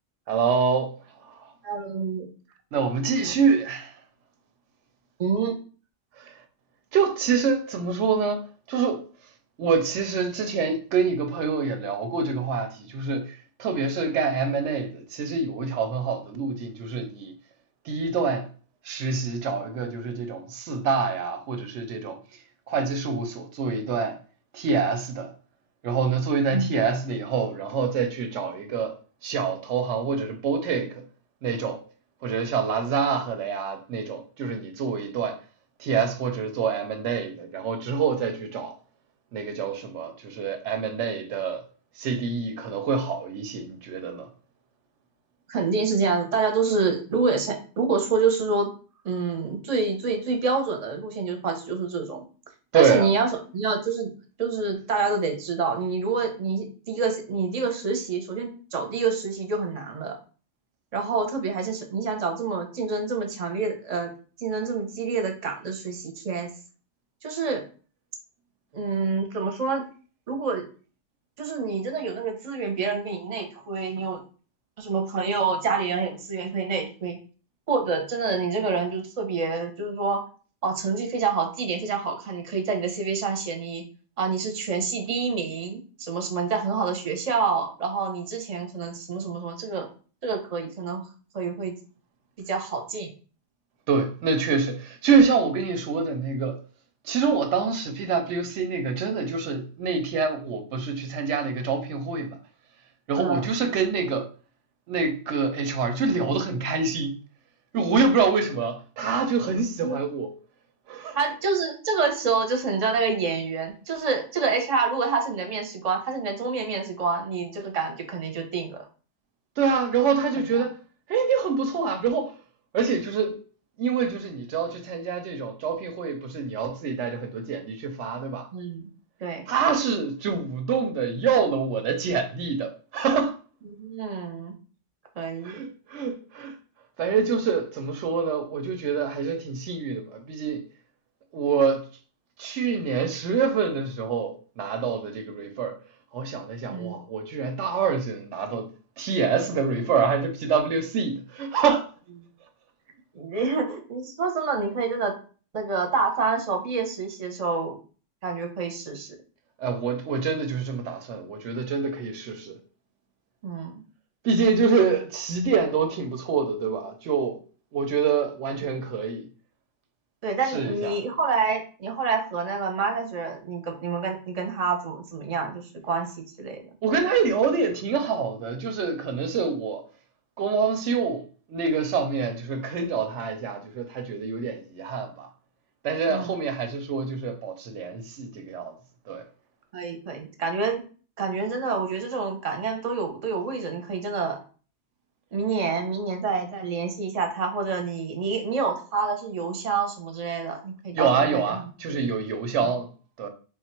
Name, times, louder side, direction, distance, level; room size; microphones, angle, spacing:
voice 1, 0.3-0.9 1.2-1.5 2.7-3.9 6.2-6.3 6.9-9.1 9.6-17.4 17.9-18.5 18.8-22.2 22.7-24.2 24.5-25.3 25.8-31.0 31.4-31.8 32.2-35.4 35.8-38.7 39.3-41.7 42.0-44.3 52.7-53.1 93.9-96.6 97.0-102.4 103.1-104.3 104.9-107.2 107.7-110.4 110.9-111.2 119.6-120.8 121.1-122.3 122.7-123.4 123.8-128.5 129.5-133.4 135.4-136.6 137.0-140.6 141.3-141.9 142.4-145.8 146.1-148.7 149.0-151.9 159.6-162.6 164.2-167.4 167.7-169.3 170.5-171.0 176.8-179.8 180.4-181.2 181.5-185.3 185.8-188.7 189.1-189.2 200.9-202.9 203.2-203.3, right 5 dB, 85° right, 0.9 m, -26 dB
voice 2, 1.6-2.3 5.2-5.6 26.5-26.7 45.5-48.7 49.0-52.2 52.7-54.1 54.4-60.2 60.9-64.1 64.4-66.5 67.2-67.6 68.7-69.9 70.3-70.6 71.4-74.2 74.8-77.2 77.7-80.2 80.6-83.8 84.2-89.9 90.2-91.0 91.3-91.7 92.4-93.1 103.2-103.5 109.8-110.0 111.1-118.8 128.5-128.9 129.2-129.5 133.8-134.5 135.2-135.7 146.7-147.0 153.1-155.1 155.5-157.8 158.2-159.2 163.4-163.7 170.2-176.1 176.4-176.7 186.1-186.3 189.7-190.8 191.2-194.4 195.3-201.6 201.9-202.1 202.6-202.7, right 5 dB, 40° right, 0.7 m, -27 dB
3.5 x 2.4 x 4.3 m
omnidirectional pair, 1.2 m